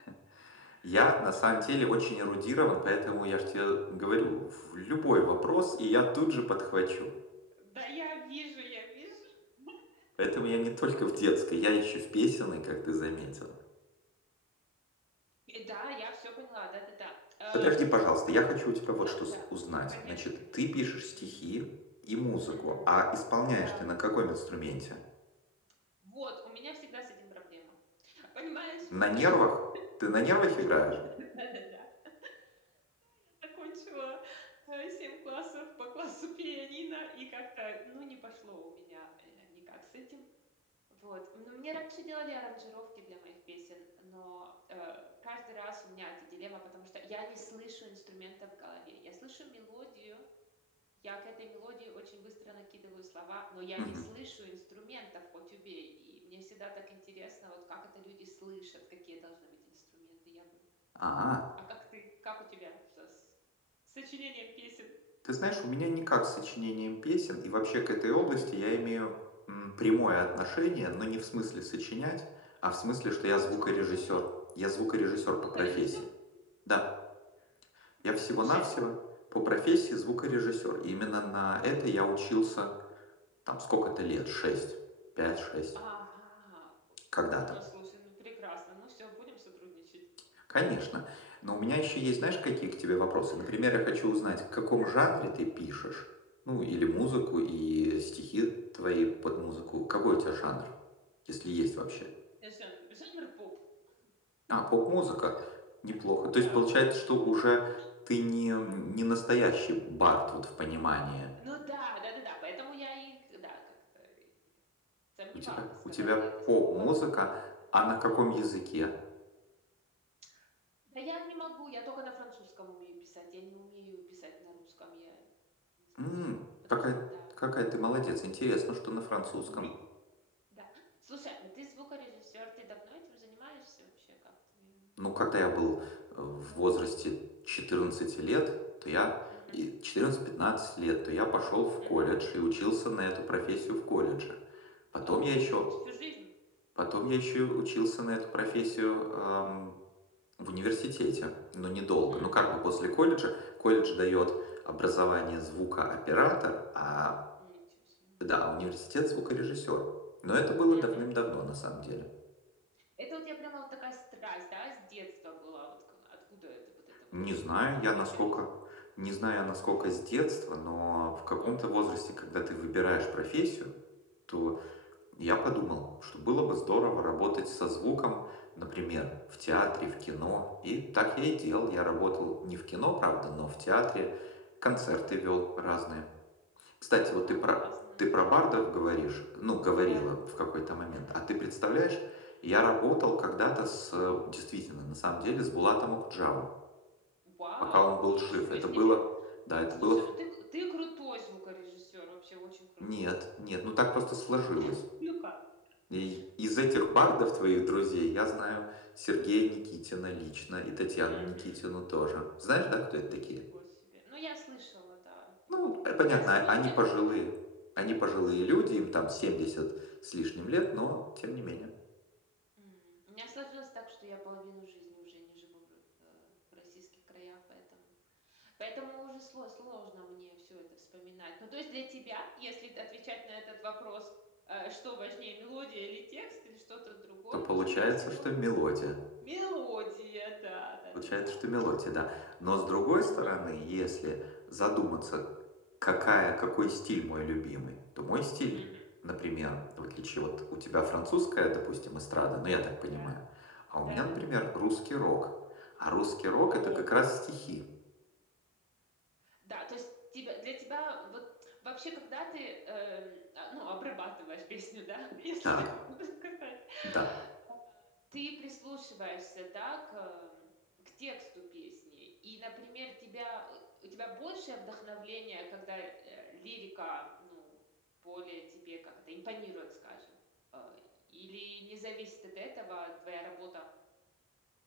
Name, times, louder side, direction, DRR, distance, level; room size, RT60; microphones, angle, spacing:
voice 1, 0.4-7.1 10.2-13.3 17.6-19.1 19.5-20.2 20.5-21.7 22.1-25.0 28.9-29.5 30.0-30.9 53.8-54.0 61.0-61.4 65.3-69.1 69.5-72.2 72.6-74.2 74.6-75.9 76.7-76.8 78.0-78.9 79.3-82.7 83.5-84.6 85.2-85.7 87.1-87.6 90.5-96.0 96.5-98.5 98.7-100.7 101.3-102.1 104.5-105.5 105.8-107.7 108.1-111.3 116.0-116.2 116.5-118.9 126.0-126.4 126.8-126.9 127.4-129.7 135.0-137.1 137.5-138.5 138.8-139.1 139.5-144.3 144.6-145.6 146.8-149.7 150.4-157.1 158.2-159.8 160.2-162.1 167.1-168.3 169.0-173.7 174.3-174.7 175.2-179.1 179.4-184.3 184.6-186.0 186.9-187.6 188.0-196.5 197.7-199.0 199.5-200.0 202.8-204.7 205.9-213.4 215.5-217.3 217.8-221.7 237.5-237.9 238.2-239.0 241.1-244.2 244.5-245.2 245.8-248.6 249.0-250.3 250.6-255.2 255.6-256.5 256.9-257.6 265.4-265.6 266.9-267.0, left 1 dB, 70° left, 4 dB, 1.5 m, -31 dB
voice 2, 7.6-10.1 15.5-18.1 19.0-19.5 19.9-20.6 21.1-21.5 22.5-22.9 23.5-23.9 26.0-27.7 28.0-29.4 30.7-30.8 31.3-31.9 32.2-32.5 33.0-40.2 41.0-50.2 51.0-55.1 55.3-60.6 61.9-63.2 63.9-64.9 65.4-65.6 68.2-68.5 73.5-74.1 75.4-76.0 78.3-78.8 85.7-86.7 87.4-90.0 93.3-93.5 94.7-94.8 102.4-103.5 105.2-105.3 106.4-107.0 107.7-107.8 111.4-114.1 115.2-116.7 117.1-117.3 120.3-120.5 120.9-125.2 125.8-126.2 126.7-126.8 127.1-127.3 129.4-129.7 130.5-134.1 134.5-135.0 136.3-136.6 139.3-139.6 141.8-142.0 145.0-145.5 145.8-146.3 152.1-152.5 157.4-158.3 160.7-161.1 163.0-166.6 166.9-167.1 167.9-168.3 169.6-169.7 171.4-171.6 187.2-188.0 188.4-188.5 189.8-190.0 190.9-191.2 197.2-199.0 199.8-200.2 200.5-203.0 204.6-204.7 205.0-205.4 205.9-206.2 211.0-211.6 213.1-213.2 213.5-215.3 216.1-216.8 217.9-218.5 222.6-226.3 226.5-226.9 227.1-227.9 228.3-234.1 234.5-238.4 239.2-241.4 243.0-243.4 248.5-248.9 252.9-253.1 253.8-254.3 256.4-256.8 259.3-259.9 260.1-270.4 271.0-273.6 273.9-277.6 278.0-280.2 280.5-280.8 281.1-283.6, right 1 dB, 30° right, 2 dB, 1.6 m, -46 dB
10.5 x 5.6 x 6.1 m, 1.1 s
head